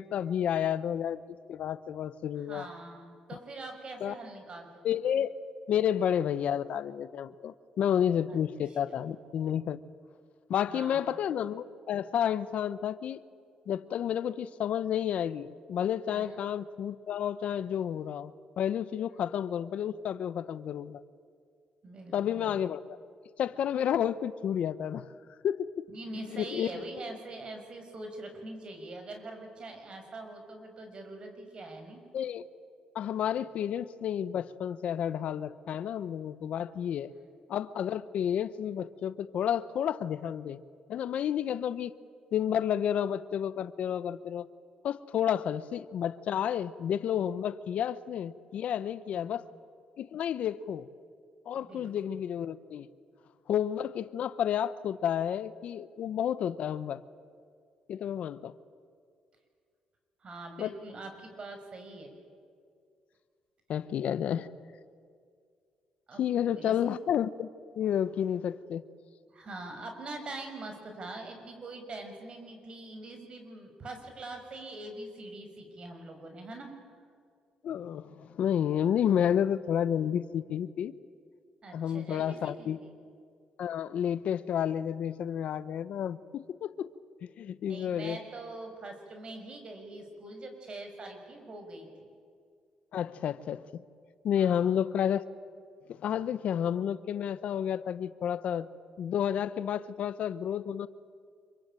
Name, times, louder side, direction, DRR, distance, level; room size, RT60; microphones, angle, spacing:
voice 1, 0.0-2.7 4.0-4.1 4.8-5.4 5.7-9.8 10.5-13.2 13.7-21.0 22.1-22.8 23.4-25.1 25.4-25.7 26.3-26.8 32.1-32.4 32.9-37.1 37.5-40.6 40.9-41.9 42.3-44.5 44.8-49.4 50.0-50.9 51.5-52.9 53.5-57.0 57.9-58.5 60.6-60.7 63.7-64.5 66.2-67.5 67.8-68.8 77.6-80.9 81.7-82.8 83.6-86.9 87.4-88.2 92.9-93.8 94.2-95.2 95.9-98.7 99.0-100.9, left 9 dB, 70° left, 15 dB, 0.8 m, -31 dB
voice 2, 2.4-4.8 8.3-8.4 8.7-8.8 10.7-11.1 16.1-16.4 21.8-22.5 25.9-32.0 49.1-49.4 51.6-52.2 60.2-62.1 66.1-66.8 69.3-76.7 81.6-82.9 87.7-92.1 94.3-94.7, right 2 dB, 45° right, 5 dB, 6.3 m, -43 dB
26.5 x 23.5 x 9.0 m, 2.2 s
cardioid pair, 85°, 2 cm